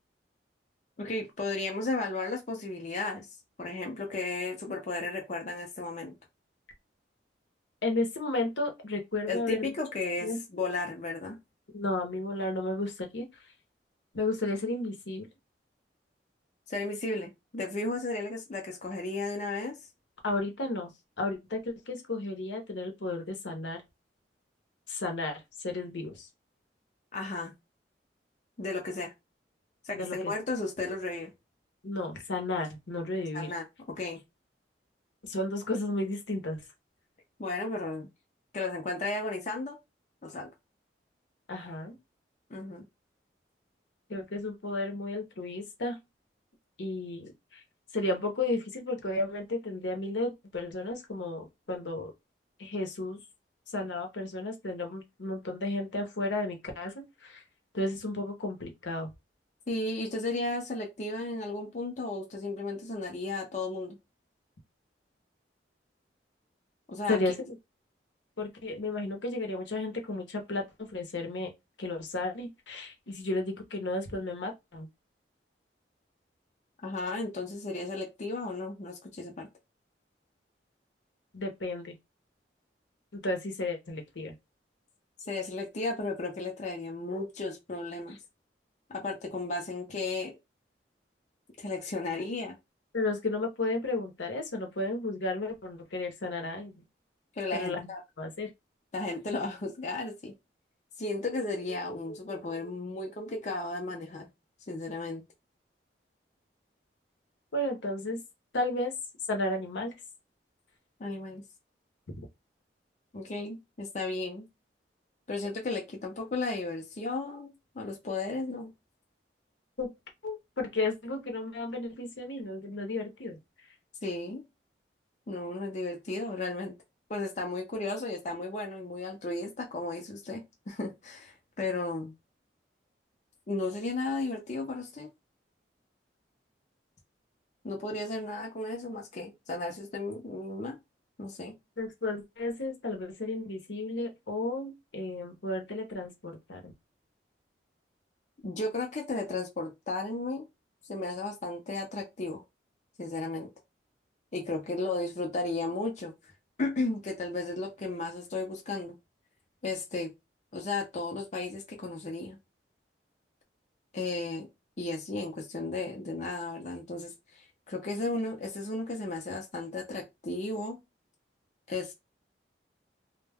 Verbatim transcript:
Ok, podríamos evaluar las posibilidades. Por ejemplo, ¿qué superpoderes recuerdan en este momento? En este momento recuerdo El haber típico que visto- es volar, ¿verdad? No, a mí volar no me gustaría. Me gustaría ser invisible. Ser invisible. De fijo sería la que, la que escogería de una vez. Ahorita no. Ahorita creo que escogería tener el poder de sanar, sanar seres vivos. Ajá, de lo que sea. O sea, que De lo estén que muertos, usted los revive. no, sanar, no revivir. Sana, ok. Son dos cosas muy distintas. Bueno, pero que los encuentre ahí agonizando, los salva. Ajá. Ujú. Creo que es un poder muy altruista y sería un poco difícil porque obviamente tendría miles de personas como cuando Jesús sanaba personas, tendría un montón de gente afuera de mi casa, entonces es un poco complicado. ¿Y usted sería selectiva en algún punto o usted simplemente sanaría a todo mundo? O sea, Sería aquí, así, porque me imagino que llegaría mucha gente con mucha plata a ofrecerme que los sane y si yo les digo que no, después me matan. ajá, entonces sería selectiva o no, no escuché esa parte. Depende. Entonces sí sería selectiva. Sería selectiva, pero creo que le traería muchos problemas. Aparte, con base en qué seleccionaría. Pero es que no me pueden preguntar eso, no pueden juzgarme por no querer sanar a alguien, Pero la pero la gente, gente lo va a hacer. la gente lo va a juzgar, sí. Siento que sería un superpoder muy complicado de manejar, sinceramente. Bueno, entonces tal vez sanar animales. Animales. Ok, está bien. Pero siento que le quita un poco la diversión a los poderes, ¿no? Porque es algo que no me da beneficio a mí, no, no es divertido. Sí, no, no es divertido realmente. Pues está muy curioso y está muy bueno y muy altruista, como dice usted. Pero no sería nada divertido para usted. No podría hacer nada con eso más que sanarse usted misma. No sé. Después veces tal vez ser invisible o eh, poder teletransportar. Yo creo que teletransportarme se me hace bastante atractivo, sinceramente. Y creo que lo disfrutaría mucho, que tal vez es lo que más estoy buscando. Este, o sea, todos los países que conocería. Eh, y así, en cuestión de, de nada, ¿verdad? Entonces, creo que ese, uno, ese es uno que se me hace bastante atractivo. Es,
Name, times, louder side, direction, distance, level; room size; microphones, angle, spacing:
voice 1, 1.0-3.3 3.6-6.1 9.3-11.4 16.7-19.8 27.1-27.5 28.6-29.1 29.8-31.3 33.3-34.2 37.4-38.1 38.5-39.8 40.2-40.5 42.5-42.8 59.7-64.0 66.9-67.2 76.8-79.5 85.3-88.2 88.9-90.4 91.6-92.6 97.4-98.0 98.9-100.3 101.0-104.3 104.7-105.2 111.0-111.4 113.1-114.5 115.3-118.7 124.0-124.4 125.3-126.7 127.1-132.1 133.5-135.1 137.6-140.8 141.2-141.5 148.4-150.5 150.9-152.4 153.0-153.5 154.3-156.1 156.6-159.0 159.6-160.1 160.5-162.4 163.9-164.5 164.8-167.1 167.7-170.8 171.7-171.9, left 2 dB, 40° left, 0.6 m, -34 dB
voice 2, 7.8-9.7 10.2-10.6 11.7-13.3 14.1-15.3 20.2-20.9 21.2-23.8 24.9-26.3 29.9-30.3 31.8-33.5 35.2-36.6 41.5-42.0 44.1-46.0 46.8-47.6 47.9-52.1 52.6-53.2 53.7-57.4 57.7-59.1 67.1-67.5 68.4-71.5 71.8-74.9 81.3-81.9 83.1-84.3 92.9-96.8 97.5-97.9 98.2-98.5 107.5-108.2 108.5-108.9 109.3-109.9 112.1-112.3 119.8-119.9 120.2-123.4 141.8-146.7, left 2 dB, 85° left, 0.8 m, -33 dB
2.2 x 2.1 x 3.4 m
head